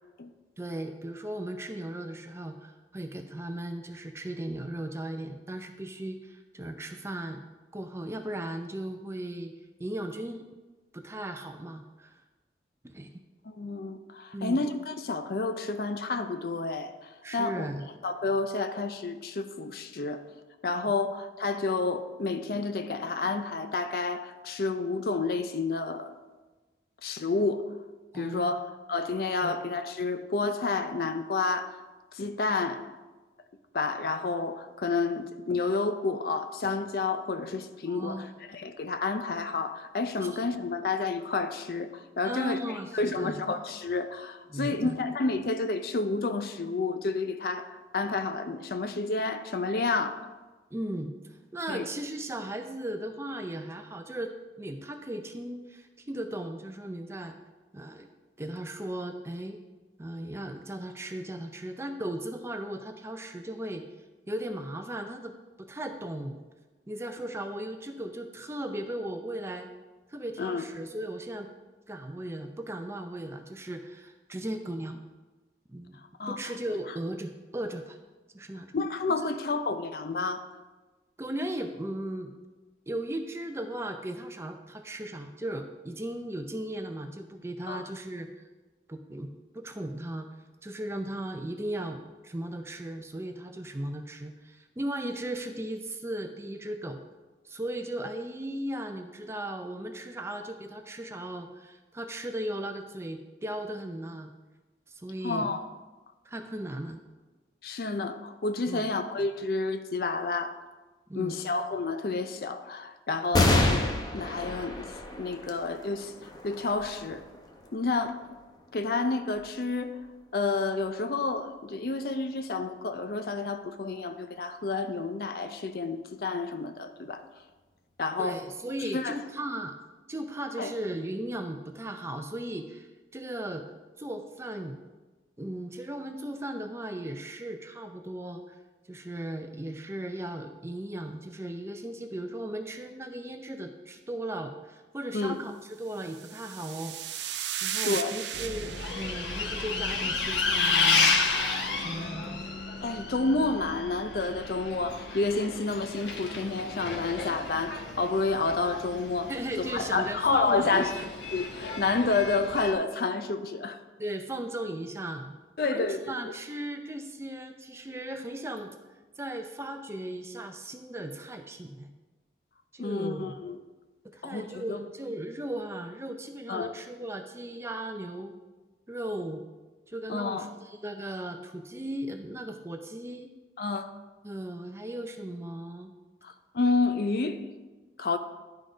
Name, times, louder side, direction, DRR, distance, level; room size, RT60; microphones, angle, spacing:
voice 1, 0.6-7.4 7.7-9.5 9.8-10.5 10.9-12.1 12.8-13.1 14.3-14.6 17.2-17.9 28.1-28.6 29.4-29.5 37.9-38.4 40.2-40.3 42.2-43.4 44.5-45.0 50.7-51.1 51.5-57.3 57.7-58.1 58.4-59.6 60.0-63.8 64.3-66.4 66.9-69.7 70.1-71.5 71.9-75.0 75.7-76.0 76.3-78.0 78.3-78.7 79.2-79.3 81.2-82.3 82.9-88.3 88.9-90.3 90.6-97.0 97.4-104.3 104.9-105.6 106.3-107.0 108.7-108.9 111.1-111.3 128.2-129.7 130.1-133.6 134.0-134.8 135.4-138.6 138.9-147.2 147.6-151.1 151.8-152.4 159.3-161.0 164.0-165.4 165.6-168.8 169.2-171.9 172.7-173.4 174.1-178.4 178.9-179.5 179.9-183.3 184.2-185.9, right 1 dB, 15° right, 6 dB, 0.5 m, -37 dB
voice 2, 13.4-16.9 17.3-17.7 18.0-20.2 20.6-26.1 27.0-27.7 28.1-31.8 32.1-32.8 33.7-42.6 42.9-50.2 51.7-51.9 70.4-70.6 76.2-76.5 78.7-80.5 87.7-87.8 105.2-105.7 107.6-110.6 111.1-114.9 115.2-116.1 116.4-117.2 117.7-118.2 118.7-120.0 120.3-127.2 128.0-128.4 128.8-129.2 130.6-130.7 145.1-145.4 147.8-148.1 152.8-159.3 159.6-160.9 161.3-163.8 165.6-166.0 166.2-166.3 172.8-173.6 174.2-174.8 176.5-176.7 180.1-180.4 183.6-183.9 186.2-187.4 188.0-188.2, left 3 dB, 55° left, 9 dB, 0.5 m, -30 dB
sound 1, 113.3-120.2 120.8-120.9 122.1-122.6, left 1 dB, 20° left, 0.7 m, -31 dB
sound 2, 146.0-150.5, right 10 dB, 80° right, 0.5 m, -37 dB
Bus, 148.3-162.7, left 4 dB, 85° left, 1.1 m, -31 dB
11.5 x 3.9 x 5.0 m, 1.2 s
head